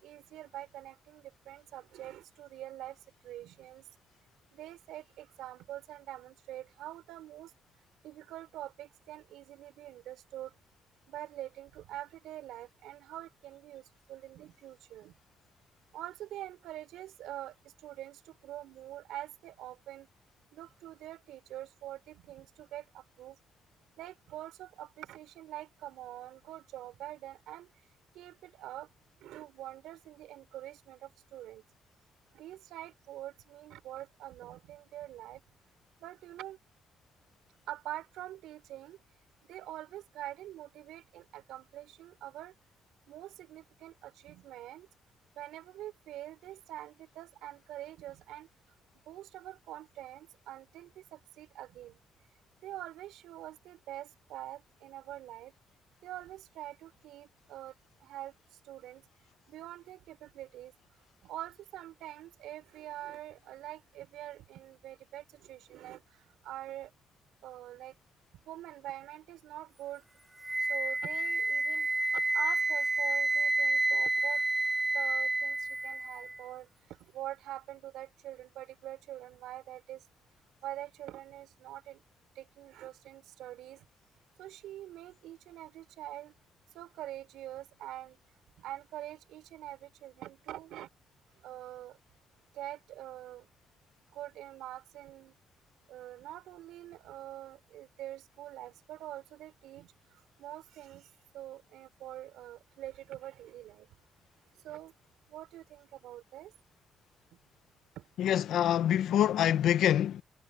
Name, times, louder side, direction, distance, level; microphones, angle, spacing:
voice 1, 0.0-3.0 3.2-3.9 4.5-7.5 8.0-10.5 11.1-15.2 15.9-17.5 17.8-20.1 20.5-23.4 24.0-27.7 28.1-28.9 29.2-31.6 32.3-35.4 36.0-36.6 37.7-39.0 39.5-42.5 43.1-44.9 45.3-48.5 49.1-52.0 52.6-55.5 56.0-57.7 58.0-58.3 58.6-59.0 59.5-60.7 61.2-66.9 67.4-68.0 68.5-70.0 70.7-71.9 72.1-74.4 74.9-80.0 80.6-82.0 82.3-83.9 84.4-86.3 86.7-88.2 88.6-90.9 91.4-92.0 92.5-93.5 94.1-95.3 95.9-103.9 104.6-104.9 105.3-106.5 107.9-108.1 109.6-109.8, right 13 dB, 85° right, 4.5 m, -45 dB
Wind instrument woodwind instrument, 70.4-76.4, right 2 dB, 15° right, 0.6 m, -29 dB
voice 2, 108.2-110.2, left 10 dB, 75° left, 1.6 m, -26 dB
cardioid pair, 90°, 0 cm